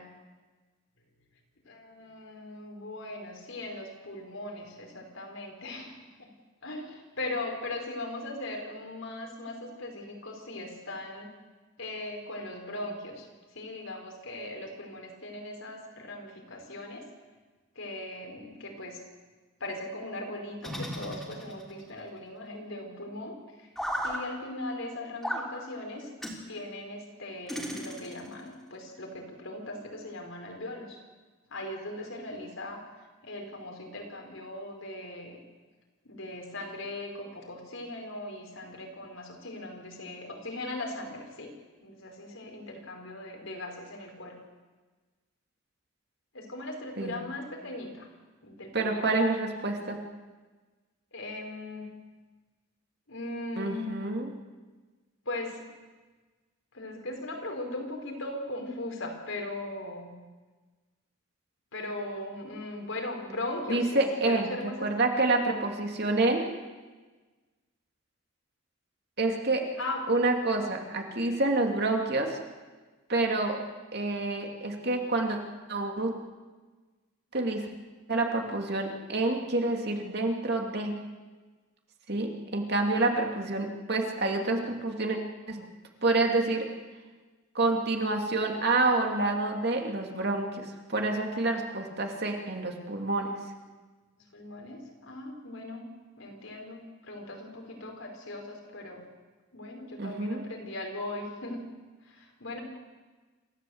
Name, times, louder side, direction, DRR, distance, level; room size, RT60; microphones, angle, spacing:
voice 1, 1.6-6.3 6.6-11.3 11.8-17.0 17.7-19.0 19.6-23.7 24.0-26.1 26.5-31.0 31.5-32.8 33.2-35.4 36.0-44.4 46.3-48.1 48.4-49.1 51.1-51.9 53.1-53.9 55.2-55.6 56.7-60.2 61.7-64.9 69.8-70.1 94.2-95.9 96.2-99.0 99.5-101.6 102.0-102.6, left 2 dB, 75° left, 2 dB, 5.0 m, -39 dB
sound 1, 20.6-21.8 23.8-24.2 25.2-25.5 26.2-26.4 27.5-28.3, equal, ahead, 3.3 m, -35 dB
voice 2, 48.7-50.0 53.6-54.3 63.7-64.5 64.8-66.4 69.2-69.7 70.1-72.4 73.1-73.6 73.9-75.4 75.7-76.1 77.3-77.7 78.1-81.0 82.1-85.2 85.5-85.6 86.0-86.7 87.5-93.3 100.0-100.4, right 2 dB, 50° right, 2 dB, 2.7 m, -28 dB
27.5 x 14.5 x 8.0 m, 1.3 s
head